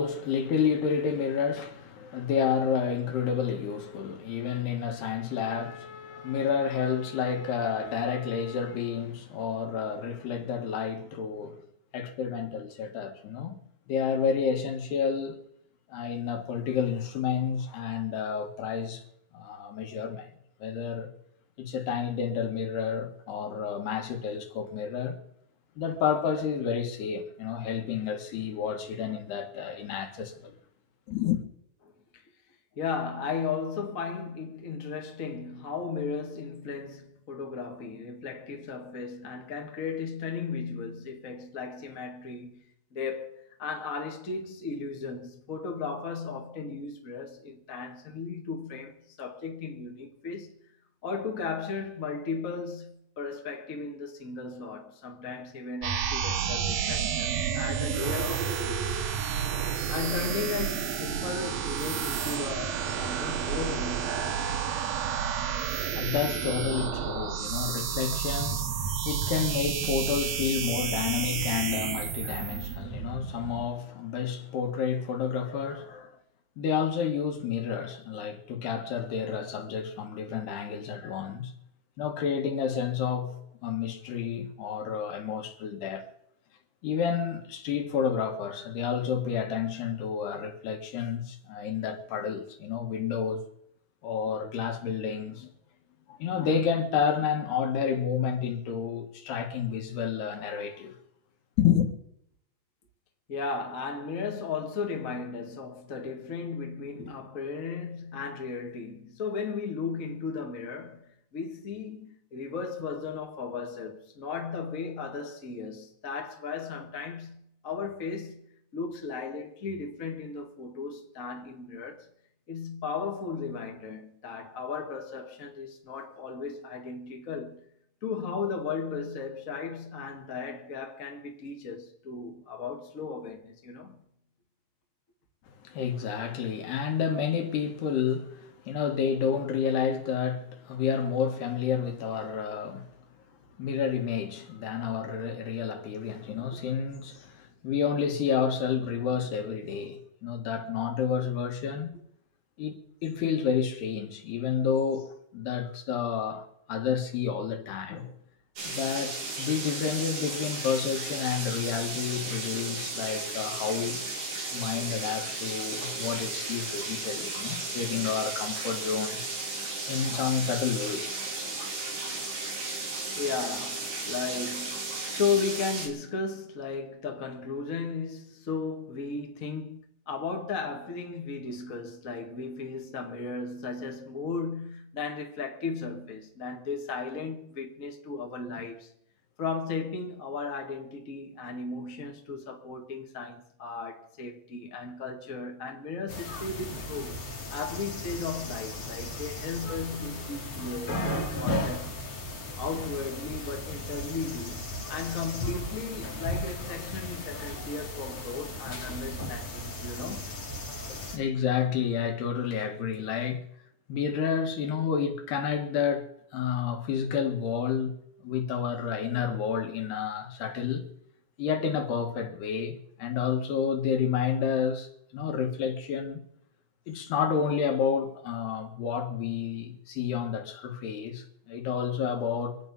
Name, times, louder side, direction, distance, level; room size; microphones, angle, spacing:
voice 1, 0.0-11.7 11.9-13.6 13.9-15.4 15.9-19.0 19.3-20.3 20.6-21.1 21.6-25.2 25.8-30.6 31.1-31.4 65.8-76.1 76.6-81.5 82.0-86.1 86.8-93.5 94.0-95.5 96.1-100.9 101.6-101.9 135.7-142.9 143.6-151.9 152.6-158.1 158.6-164.0 164.5-169.3 169.9-171.2 210.9-213.4 213.9-217.9 218.2-220.9 221.4-226.3 226.9-232.6, left 7 dB, 75° left, 3.6 m, -30 dB
voice 2, 32.7-50.5 51.0-59.2 59.9-64.3 103.3-122.1 122.5-127.6 128.0-134.0 173.1-188.9 189.4-197.2 197.5-202.0 202.6-210.3, left 5 dB, 55° left, 0.9 m, -35 dB
sound 1, 55.8-73.7, right 8 dB, 80° right, 1.5 m, -30 dB
sound 2, 158.6-175.9, right 3 dB, 55° right, 4.5 m, -35 dB
sound 3, 196.1-211.2, left 1 dB, 40° left, 2.7 m, -36 dB
26.0 x 9.0 x 5.5 m
omnidirectional pair, 4.8 m